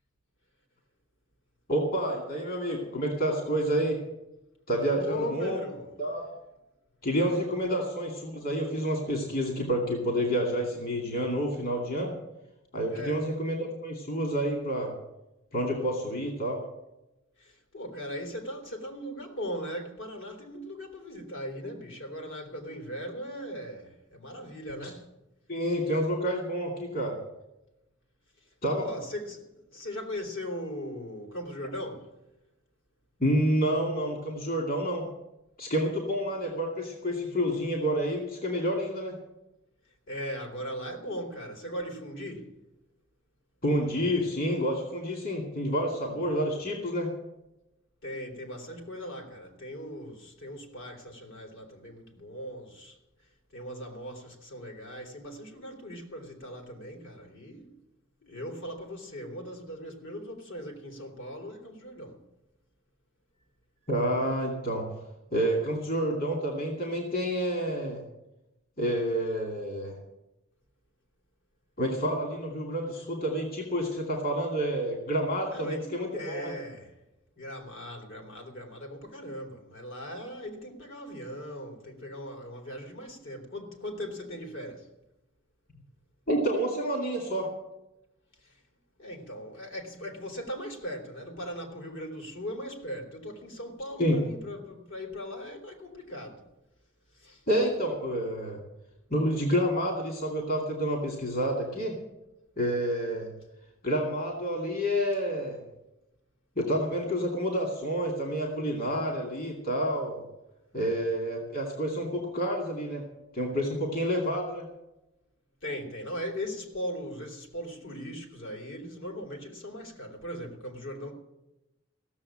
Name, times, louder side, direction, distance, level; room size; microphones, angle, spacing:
voice 1, 1.7-4.0 4.7-5.6 6.0-6.3 7.0-12.1 12.7-13.6 13.8-14.9 15.5-16.6 25.5-27.2 28.6-28.8 33.2-35.0 35.6-39.2 43.6-47.1 63.9-64.8 65.3-68.0 68.8-69.9 71.8-76.4 86.3-87.5 94.0-94.2 97.5-98.6 99.1-102.0 102.6-103.3 103.8-105.6 106.6-110.2 110.7-113.0 113.3-114.7, equal, 45° left, 2.4 m, -29 dB
voice 2, 4.9-5.9 7.6-7.8 12.9-13.2 17.4-25.1 28.4-32.1 39.8-42.5 48.0-53.0 53.5-57.7 58.2-62.2 75.5-77.0 77.4-84.9 88.4-88.6 89.0-96.5 97.1-97.5 115.6-121.1, equal, 65° left, 3.0 m, -39 dB
16.0 x 7.1 x 8.7 m
head